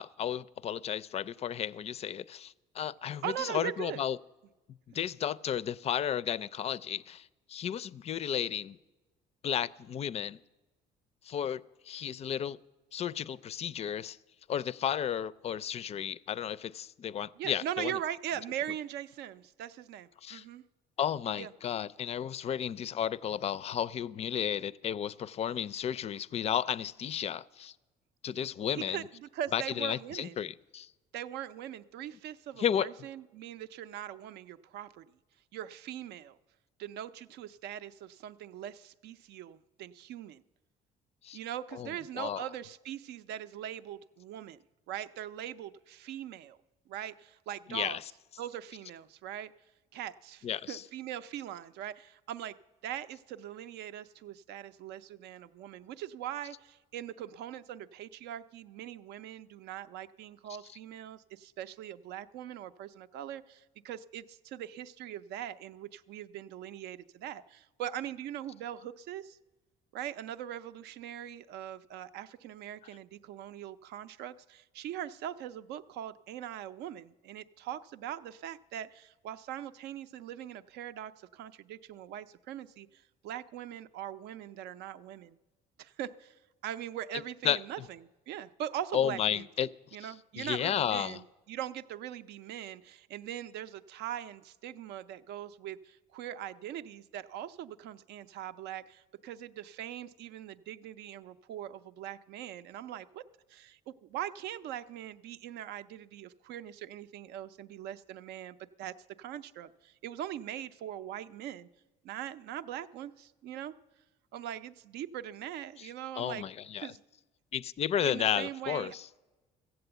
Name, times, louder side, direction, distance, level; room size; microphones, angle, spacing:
voice 1, 0.0-4.2 4.9-8.8 9.4-10.4 11.2-11.6 11.9-12.6 12.9-14.2 14.5-18.0 20.2-20.4 21.0-27.7 28.2-29.0 29.5-30.9 32.6-32.9 41.2-41.4 41.7-41.9 42.2-42.5 47.7-48.0 50.4-50.8 87.4-87.6 88.9-89.7 90.0-91.2 115.8-115.9 116.2-116.9 117.5-119.1, left 9 dB, 40° left, 0.4 m, -33 dB
voice 2, 3.2-4.0 17.4-20.6 21.4-21.5 28.3-28.4 28.7-30.4 31.1-35.1 35.5-36.4 36.8-40.4 41.3-44.6 44.9-46.6 46.9-48.0 48.4-49.5 49.9-52.6 52.8-69.4 69.9-85.4 85.8-88.0 88.3-103.2 103.5-111.7 112.0-113.7 114.3-116.4 116.8-117.0 118.0-118.9, right 11 dB, 80° right, 0.5 m, -41 dB
14.5 x 7.8 x 7.9 m
cardioid pair, 110°, 17 cm